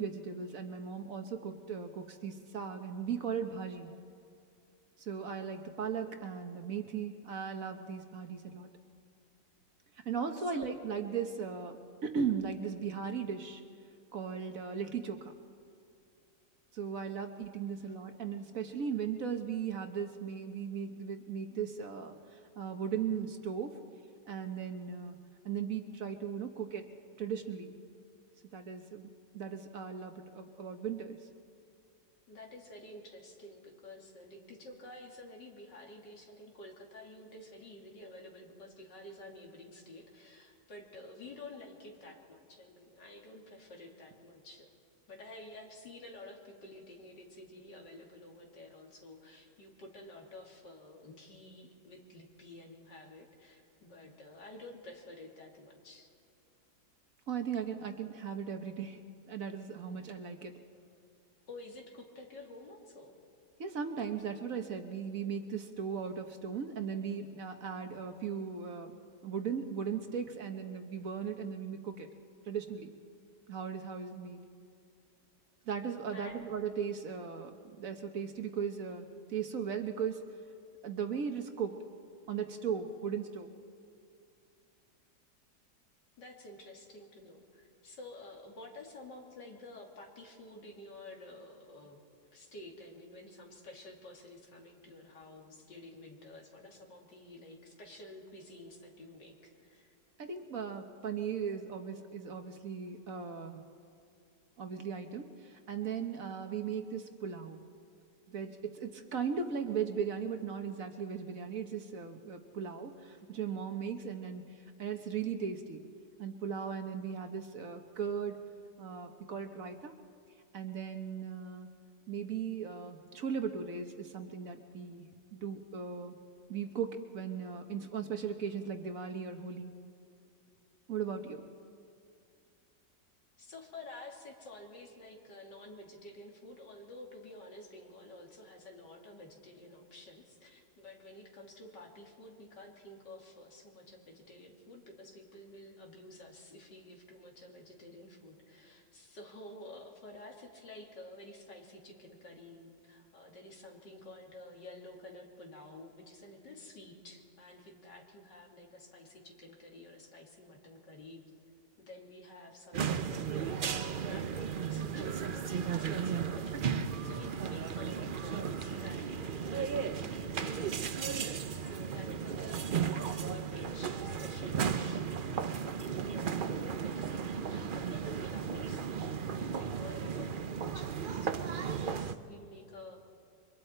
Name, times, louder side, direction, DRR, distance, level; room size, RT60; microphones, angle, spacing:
voice 1, 0.0-3.9 5.1-8.7 10.0-13.6 14.1-15.3 16.7-23.8 24.3-25.1 25.4-26.9 27.2-27.7 28.5-29.1 29.3-31.2 57.3-60.6 63.6-68.9 69.2-72.1 72.5-72.9 73.5-74.4 75.7-80.2 80.8-81.8 82.3-83.5 100.2-103.6 104.6-107.6 108.3-115.8 116.2-118.4 118.8-119.9 120.5-121.7 122.1-126.1 126.5-129.7 130.9-131.4, right 6 dB, 55° right, 6 dB, 1.4 m, -37 dB
voice 2, 10.4-10.7 17.9-18.0 32.3-44.7 45.1-56.1 61.5-63.2 76.1-76.4 86.2-92.0 92.3-99.9 133.4-161.2 161.8-170.7 171.5-183.0, left 2 dB, 85° left, 0 dB, 3.3 m, -51 dB
sound 1, 162.7-182.1, right 7 dB, 85° right, 0.4 m, -35 dB
29.0 x 24.5 x 4.5 m, 2.4 s
omnidirectional pair, 1.8 m